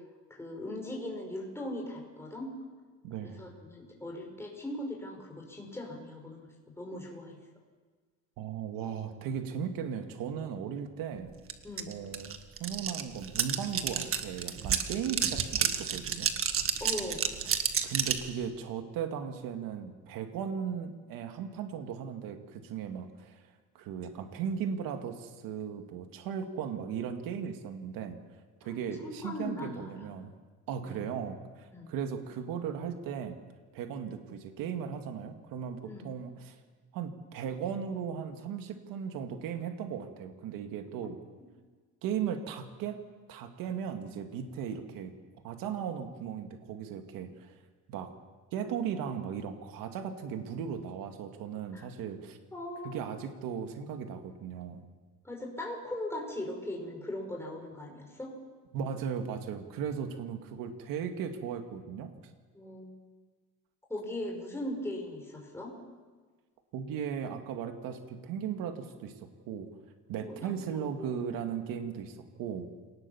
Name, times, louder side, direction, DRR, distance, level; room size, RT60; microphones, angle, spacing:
voice 1, 0.3-2.5 3.2-6.5 6.8-7.4 11.6-11.9 16.8-17.2 28.6-28.7 29.2-30.1 30.8-31.0 31.7-31.9 35.8-36.1 41.0-41.1 51.7-51.8 52.5-53.1 55.2-58.3 62.5-62.9 63.9-65.7 70.2-71.1, left 1 dB, 10° left, 0 dB, 5.6 m, -39 dB
voice 2, 3.0-3.4 8.4-11.3 11.9-16.3 17.8-23.5 23.7-28.2 28.6-30.3 30.7-33.4 33.7-36.6 36.9-41.2 42.0-43.0 43.3-45.1 45.4-47.5 47.9-48.1 48.5-52.4 52.8-54.9 58.7-62.1 66.7-69.7 70.1-72.7, right 7 dB, 85° right, 5 dB, 2.4 m, -37 dB
sound 1, 11.5-11.6 11.8-18.3, right 8 dB, 40° right, 1.7 m, -30 dB
28.0 x 19.5 x 7.3 m, 1.4 s
cardioid pair, 150°, 33 cm